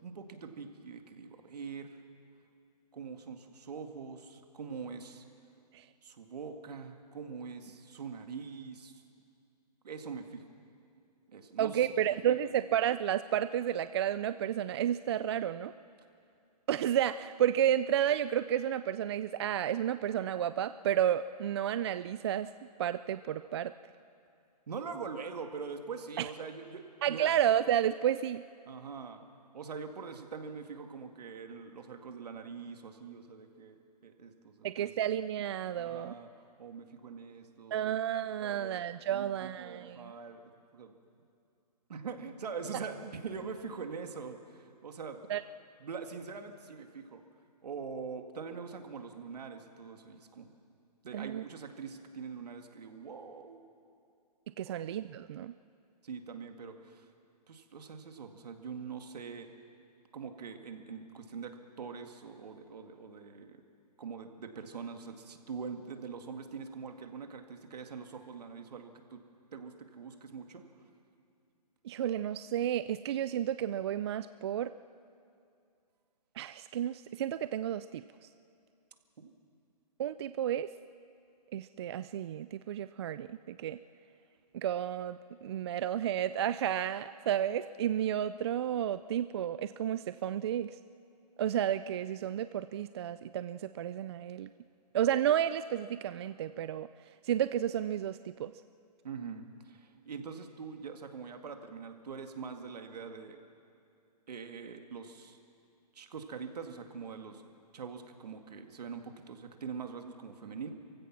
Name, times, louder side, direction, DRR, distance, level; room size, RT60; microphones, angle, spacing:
voice 1, 0.0-2.0 2.9-5.2 6.0-9.0 9.8-10.4 11.3-11.9 12.4-12.5 24.7-27.4 28.7-29.2 29.5-34.9 35.8-37.9 38.4-38.8 39.1-40.4 40.7-40.9 41.9-45.2 45.8-47.2 47.6-50.5 51.0-53.6 54.6-54.8 56.0-57.1 57.5-59.5 60.1-63.6 64.0-69.2 69.5-70.6 79.2-79.3 99.0-103.4 104.3-105.4 105.9-107.4 107.7-110.7, right 5 dB, 70° right, 5 dB, 2.1 m, -43 dB
voice 2, 11.6-15.7 16.7-22.5 22.8-23.7 26.2-26.3 27.0-28.4 34.6-36.1 37.7-40.1 45.3-45.4 51.1-51.4 54.6-55.5 71.8-74.7 76.4-78.0 80.0-80.7 81.5-83.8 84.5-90.8 91.4-94.5 94.9-96.9 97.2-98.5, right 10 dB, 40° right, 13 dB, 0.4 m, -31 dB
28.5 x 16.0 x 6.0 m, 2.5 s
hypercardioid pair, 145°, 21 cm